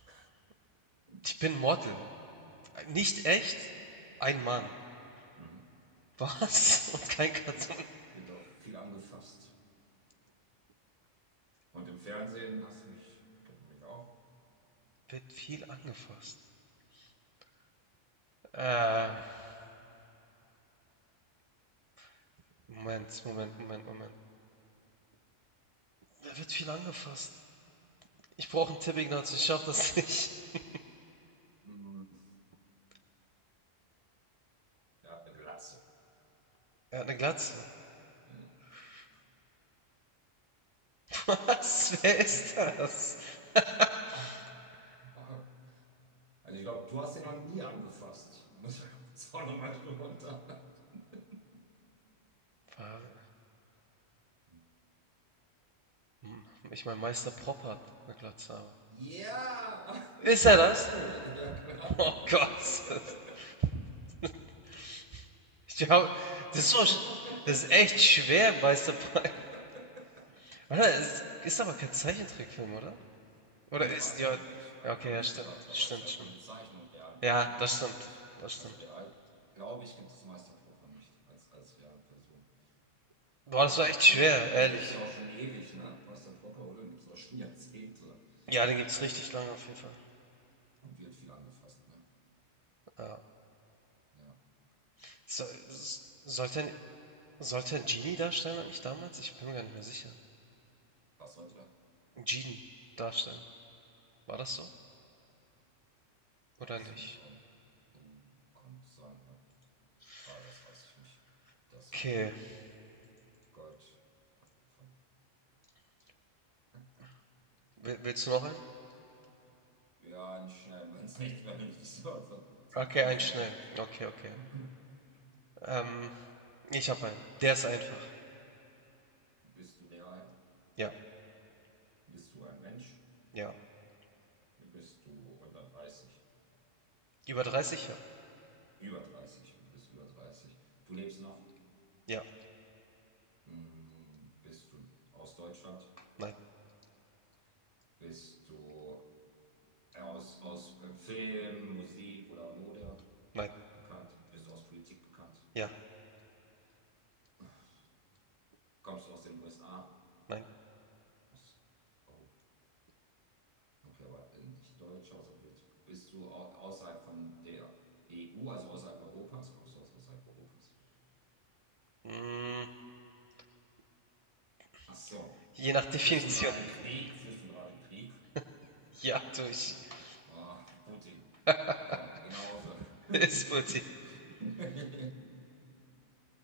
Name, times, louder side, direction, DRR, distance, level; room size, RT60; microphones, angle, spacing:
voice 1, 1.2-2.1 2.7-3.7 4.2-4.7 6.2-7.5 15.1-16.3 18.5-19.5 22.0-22.1 22.7-24.1 26.2-27.3 28.4-30.3 36.9-37.6 38.7-39.1 41.1-44.4 52.8-53.1 56.2-57.8 58.2-58.7 60.2-60.9 62.0-63.0 64.2-64.3 64.7-65.3 65.7-67.0 67.5-69.3 70.5-73.0 73.7-74.4 74.8-75.4 75.7-76.2 77.2-77.9 78.4-78.7 83.5-85.0 88.5-90.0 93.0-93.2 95.0-96.0 96.3-96.7 97.4-100.1 102.2-102.6 103.0-103.4 104.3-104.7 106.7-107.2 110.0-110.4 111.9-112.6 117.0-117.1 117.8-118.6 122.7-124.4 125.6-126.1 126.7-128.1 130.8-130.9 133.3-133.5 137.3-138.0 142.1-142.2 146.2-146.3 153.3-153.5 155.6-155.7 160.3-160.4 172.0-172.7 174.7-174.9 175.6-176.5 178.9-180.2 181.5-181.8 182.3-182.5 183.1-183.8, right 2 dB, 60° right, 6 dB, 0.3 m, -31 dB
voice 2, 5.4-5.7 7.5-9.5 11.7-14.2 31.6-32.3 35.0-35.9 38.3-38.6 42.3-42.4 44.1-44.5 45.0-45.8 46.4-50.7 50.9-51.6 54.5-54.7 58.4-58.5 58.9-60.5 60.9-63.6 65.7-65.8 66.5-68.0 69.3-70.5 73.8-78.2 78.6-79.2 79.5-82.5 83.7-84.3 84.5-88.5 88.9-89.4 90.8-92.1 94.1-94.4 101.2-101.7 106.6-107.4 107.9-109.4 110.3-111.2 111.7-112.3 113.5-114.0 114.8-115.0 116.7-117.2 120.0-123.5 124.3-124.7 127.9-128.1 129.4-130.4 132.1-133.0 134.6-136.2 138.8-140.6 140.9-141.4 143.5-146.0 148.0-149.1 149.9-153.0 153.7-155.5 157.4-157.9 158.8-159.9 161.3-161.6 162.1-162.3 163.8-167.8 168.1-170.7 174.9-175.4 176.0-178.2 179.7-179.8 180.2-181.3 181.9-183.8 184.1-185.1, right 3 dB, 35° right, 6 dB, 0.7 m, -47 dB
20.0 x 18.0 x 7.9 m, 2.9 s
omnidirectional pair, 1.3 m